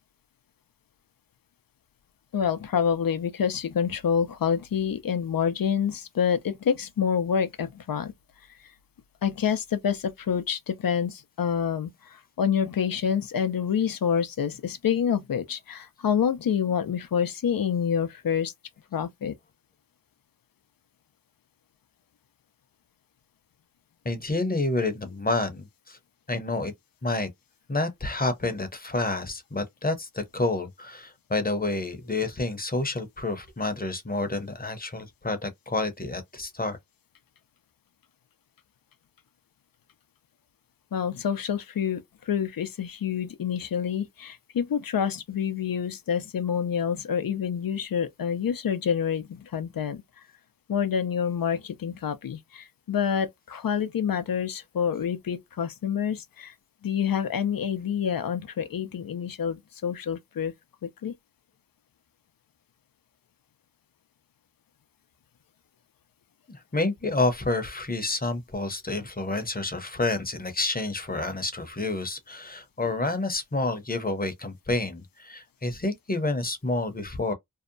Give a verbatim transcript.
Well, probably because you control quality and margins, but it takes more work upfront. I guess the best approach depends um, on your patience and resources. Speaking of which, how long do you want before seeing your first profit? Ideally within a month. I know it might not happen that fast, but that's the goal. By the way, do you think social proof matters more than the actual product quality at the start? Well, social proof, proof is a huge initially. People trust reviews, testimonials, or even user uh, user generated content more than your marketing copy. But quality matters for repeat customers. Do you have any idea on creating initial social proof quickly? Maybe offer free samples to influencers or friends in exchange for honest reviews, or run a small giveaway campaign. I think even a small before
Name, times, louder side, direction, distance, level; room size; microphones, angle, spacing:
voice 1, 2.3-8.1 9.2-18.5 18.9-19.3 40.9-50.0 50.7-56.5 56.8-60.5 60.8-61.1, left 7 dB, 85° left, 0.5 m, -27 dB
voice 2, 24.0-26.0 26.3-26.7 27.0-27.3 27.7-36.8 66.5-77.3, left 2 dB, 25° left, 0.7 m, -29 dB
2.7 x 2.1 x 2.5 m
wide cardioid pair, 60°, 34 cm